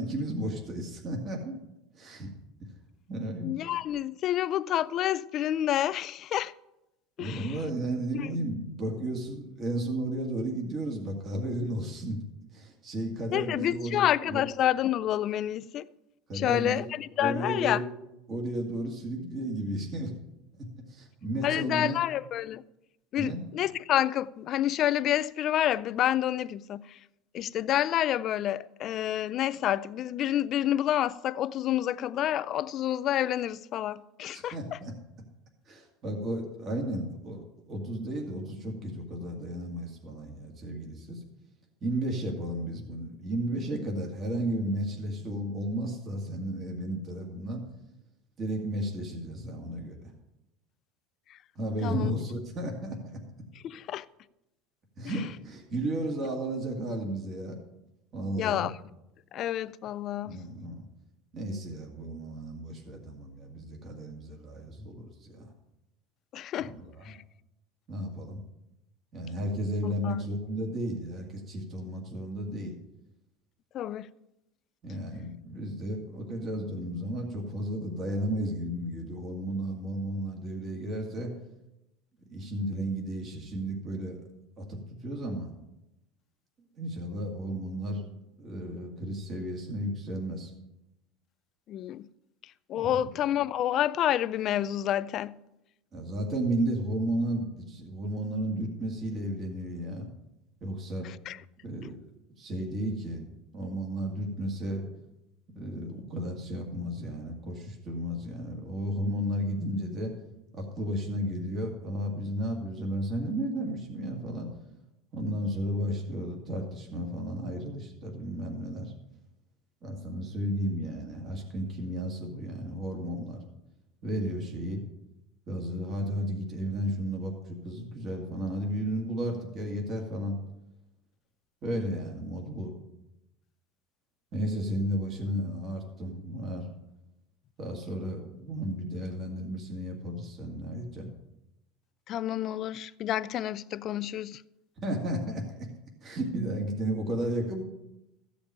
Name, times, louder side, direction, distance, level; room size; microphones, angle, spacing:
voice 1, 0.0-1.6 2.0-2.3 3.1-3.5 7.2-12.2 12.5-14.4 16.3-16.8 17.2-17.8 18.3-20.1 20.5-22.0 23.2-23.4 34.3-34.9 35.7-37.4 37.7-41.2 41.8-47.6 48.4-50.1 51.6-53.2 55.0-57.6 58.1-58.7 60.2-60.8 61.3-65.5 66.6-67.1 67.9-68.4 69.1-72.8 74.8-81.4 82.3-84.2 84.6-85.5 86.8-88.0 88.4-90.5 92.8-92.9 95.9-100.1 100.6-101.1 101.6-102.0 102.4-103.2 103.5-104.9 105.6-110.1 110.5-114.5 115.1-118.9 119.8-123.5 124.0-124.8 125.5-130.4 131.6-132.7 134.3-136.7 137.6-141.1 144.8-145.7 146.0-147.6, right 1 dB, 25° right, 1.8 m, -33 dB
voice 2, 3.4-6.5 7.2-7.6 8.1-8.4 13.3-15.9 16.3-17.8 21.4-22.6 23.1-27.0 27.3-34.8 51.3-51.4 51.8-52.1 53.6-54.1 58.4-58.7 59.3-60.4 66.3-66.7 67.0-67.2 69.8-70.2 73.7-74.1 91.7-92.1 92.4-95.4 101.0-101.4 142.1-144.4, left 12 dB, 35° left, 0.3 m, -29 dB
14.5 x 5.2 x 8.6 m
cardioid pair, 170°, 0 cm